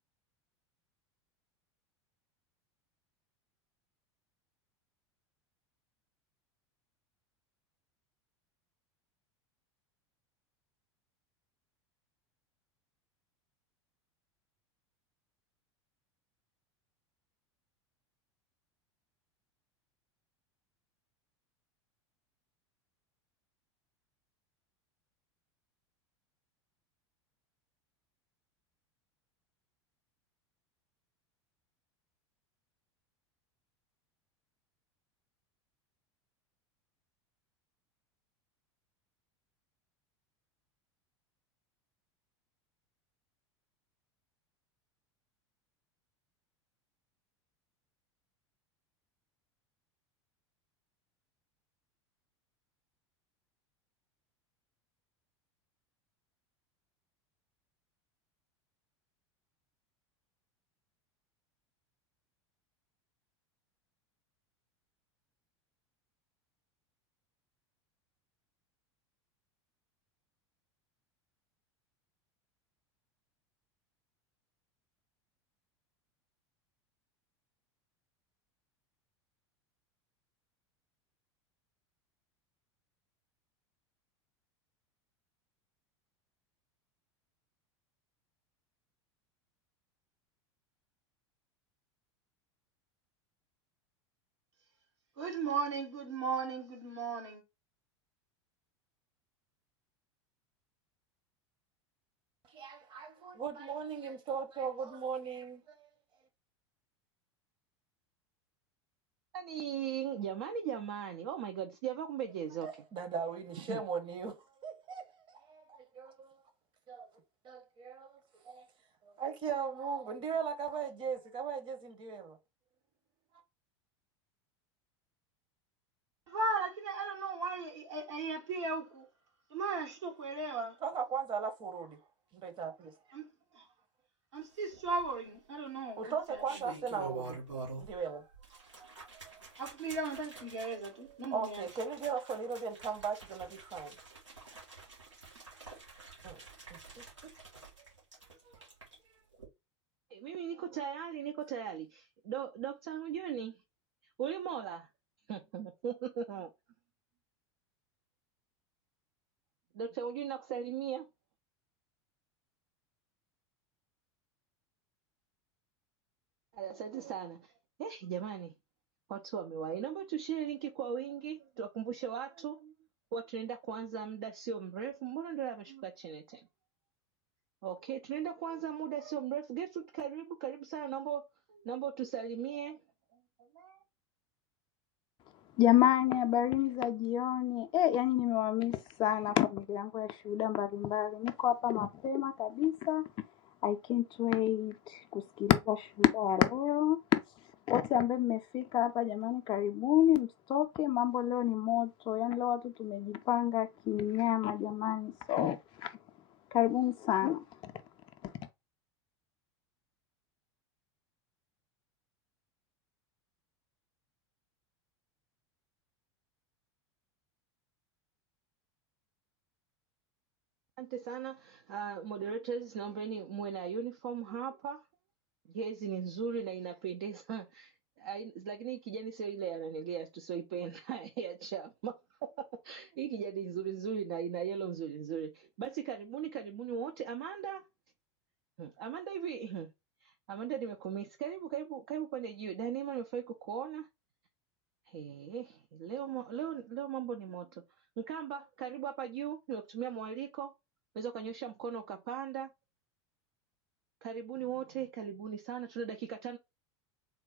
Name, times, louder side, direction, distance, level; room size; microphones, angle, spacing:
voice 1, 95.2-97.4 126.3-129.0 129.5-130.7 133.1-133.2 134.3-136.0 136.3-136.4 139.6-141.6, right 3 dB, 70° right, 1.3 m, -36 dB
voice 2, 102.5-105.9 112.6-116.4 116.9-117.1 117.4-118.2 118.4-118.6 119.0-122.4 130.8-132.0 132.3-132.9 133.5-133.6 136.0-137.4 137.8-138.3 139.2-139.4 140.7-144.0 146.2-146.4 146.7-147.0 147.8-147.9 148.4-148.5, right 6 dB, 30° right, 0.9 m, -38 dB
voice 3, 109.3-112.7 113.7-113.8 150.1-153.6 154.2-154.9 155.3-156.5 159.7-161.1 166.5-167.5 167.8-168.5 169.1-172.7 173.1-176.5 177.6-181.2 181.5-182.8 183.5-183.8 220.8-224.8 225.5-227.7 228.0-231.9 232.2-237.6 238.6-239.7 240.0-243.9 244.9-247.6 248.0-250.5 250.9-252.5 254.0-256.4, right 8 dB, 55° right, 0.5 m, -38 dB
sound 1, 134.7-135.4 136.2-138.0 138.3-149.0 149.3-149.5, right 3 dB, 90° right, 1.7 m, -48 dB
voice 4, 185.6-193.0 193.6-197.2 197.7-206.0 206.5-207.7 208.2-208.3, left 12 dB, 30° left, 0.4 m, -29 dB
3.8 x 2.2 x 3.6 m
figure-of-eight pair, 80°, 15 cm